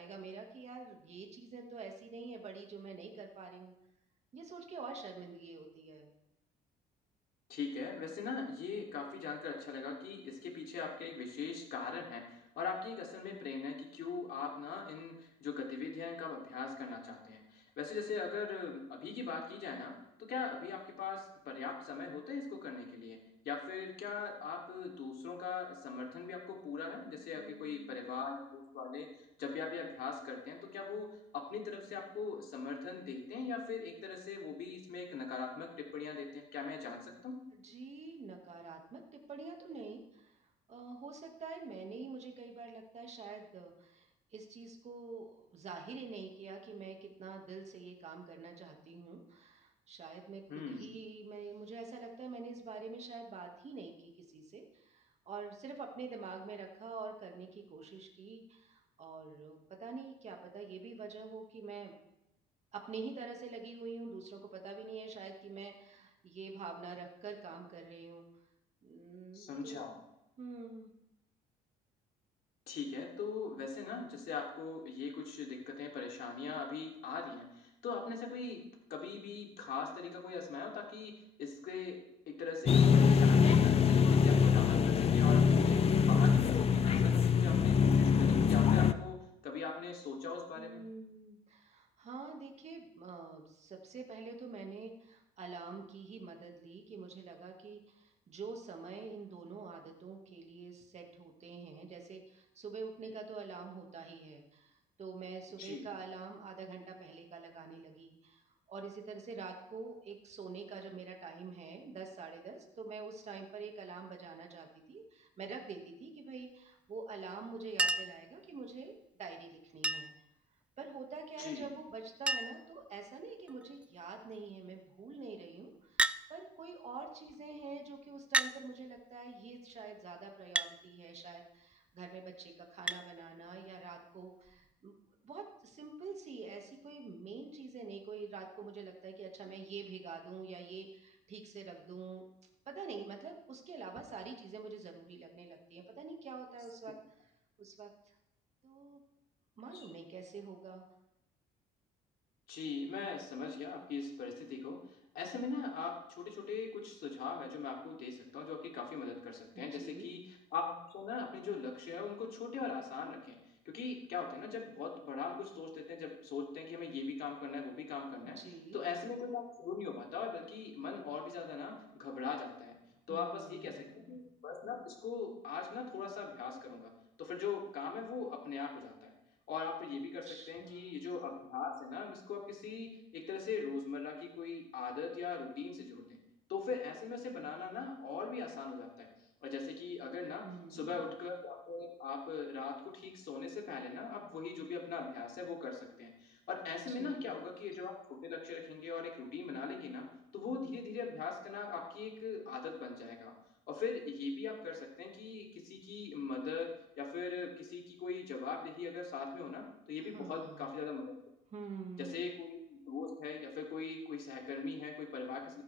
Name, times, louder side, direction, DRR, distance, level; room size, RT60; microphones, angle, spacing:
voice 1, 0.0-3.7 4.3-6.1 27.3-28.0 37.5-40.4 40.7-61.9 62.7-68.3 68.8-70.0 70.4-70.9 90.5-108.4 108.7-120.1 120.8-134.9 135.2-142.3 142.7-147.0 147.6-148.1 148.6-149.0 149.6-150.8 159.5-160.1 168.2-168.8 173.1-174.2 180.2-180.9 190.4-191.1 196.9-197.3 210.1-210.7 211.5-212.1, right 4 dB, 40° right, 2 dB, 2.1 m, -47 dB
voice 2, 7.5-19.9 20.2-23.2 23.4-31.1 31.5-37.3 50.5-50.9 69.3-69.9 72.7-78.6 78.9-81.1 81.4-82.0 82.3-85.8 86.0-89.1 89.4-90.8 105.6-105.8 121.4-121.7 149.7-149.8 152.5-154.8 155.1-163.4 163.6-168.4 168.7-171.7 172.0-172.8 173.1-176.9 177.2-179.1 179.5-186.0 186.5-189.1 189.4-190.4 190.7-197.9 198.2-200.0 200.3-203.3 203.7-206.7 207.0-211.1 212.0-215.6, left 5 dB, 65° left, 0 dB, 3.3 m, -41 dB
sound 1, 82.7-88.9, left 6 dB, 35° left, 0.6 m, -25 dB
Chink clink, 117.8-118.2 119.8-120.3 121.6-121.7 121.9-122.0 122.3-122.7 123.5-123.8 126.0-126.2 127.3-127.4 128.3-128.6 130.6-130.7 132.9-133.0 134.5-134.6, right 2 dB, 5° right, 0.3 m, -32 dB
14.5 x 11.5 x 3.6 m, 0.83 s
cardioid pair, 110°, 17 cm